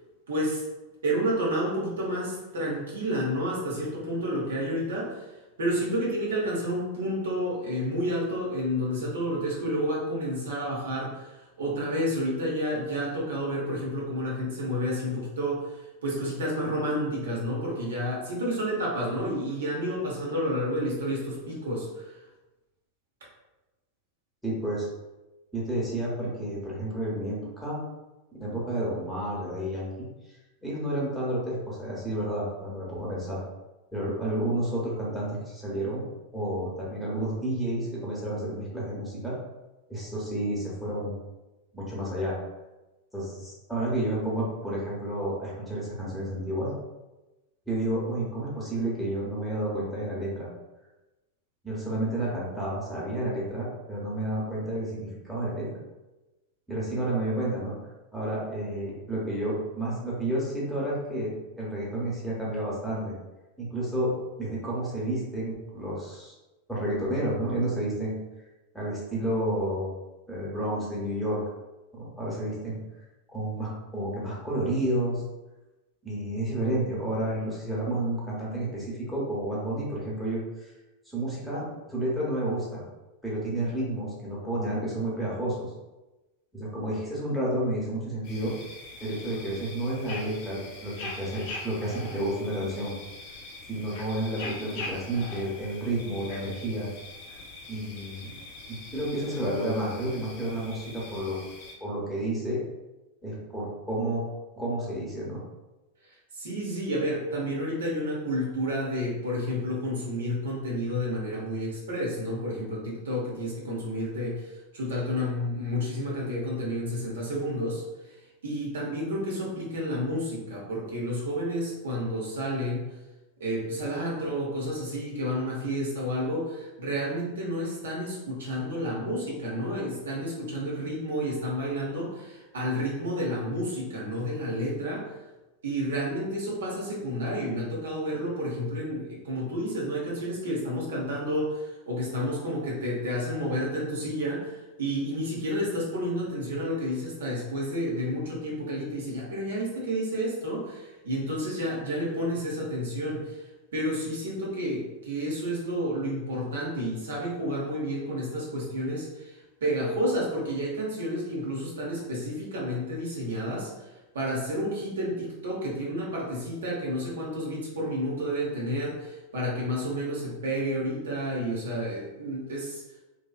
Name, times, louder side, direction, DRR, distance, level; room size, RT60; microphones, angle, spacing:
voice 1, 0.3-0.6 1.0-5.3 5.6-22.1 106.3-118.1 118.4-122.9 123.4-135.1 135.6-153.4 153.7-163.7 164.1-172.8, equal, 65° right, -4 dB, 0.7 m, -30 dB
voice 2, 24.4-24.9 25.5-27.8 28.3-30.1 30.6-33.4 33.9-36.0 36.3-39.4 39.9-41.2 41.7-42.4 43.1-46.7 47.7-50.5 51.6-55.7 56.7-57.7 58.1-63.1 63.6-66.3 66.7-68.1 68.7-70.0 70.3-71.4 71.9-72.8 73.3-75.2 76.0-80.7 81.1-82.8 83.2-85.7 86.5-88.5 89.0-92.9 93.7-96.9 97.7-98.3 98.7-101.4 101.8-102.6 103.2-105.4, right 1 dB, ahead, -6 dB, 0.8 m, -30 dB
sound 1, 88.2-101.7, left 3 dB, 45° left, 0.6 m, -42 dB
2.7 x 2.3 x 2.3 m, 1.1 s
figure-of-eight pair, 90°, 0 cm